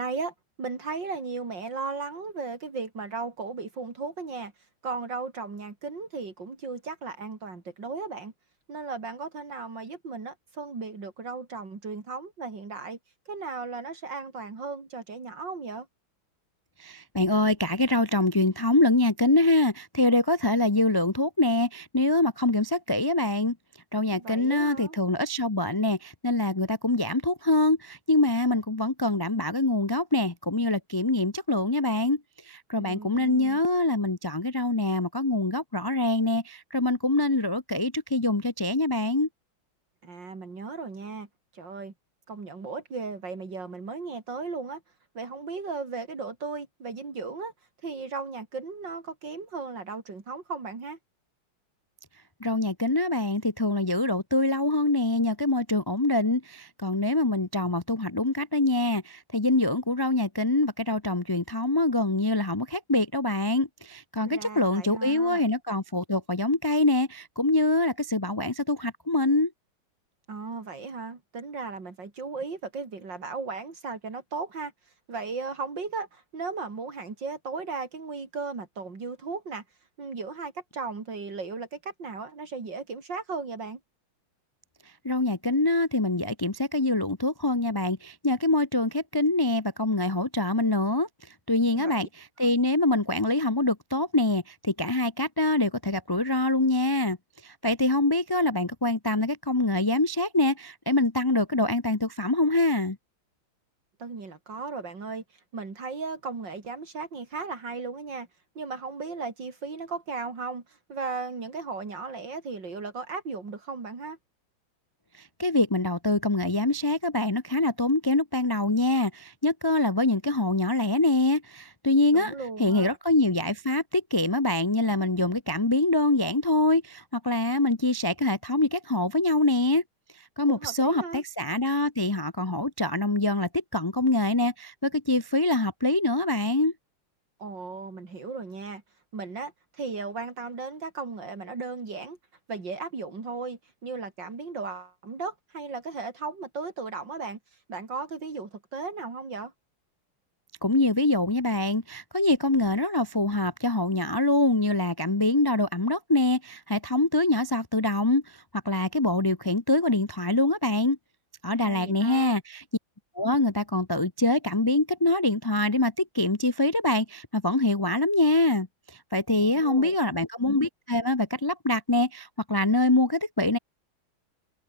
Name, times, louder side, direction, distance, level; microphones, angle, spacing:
voice 1, 0.0-4.5 4.8-8.3 8.7-13.0 13.3-15.9 24.2-25.0 32.7-33.6 40.0-41.3 41.5-41.9 42.3-44.8 45.1-47.5 47.8-51.0 64.2-65.4 70.3-74.7 75.1-79.6 80.0-83.8 91.7-92.1 92.4-92.5 104.0-105.2 105.5-108.3 108.6-110.6 110.9-114.2 122.1-123.0 130.5-131.2 137.4-138.8 139.1-142.2 142.5-147.4 147.7-149.5 161.6-162.3 169.3-170.0, right 4 dB, 60° right, 4.2 m, -36 dB
voice 2, 16.8-23.5 23.9-32.2 32.5-39.3 52.4-69.5 85.0-91.1 91.5-97.2 97.4-103.0 115.4-122.3 122.6-129.8 130.4-136.7 150.6-158.4 158.6-161.0 161.4-162.6 163.2-173.6, left 2 dB, 30° left, 0.4 m, -24 dB
omnidirectional pair, 2.2 m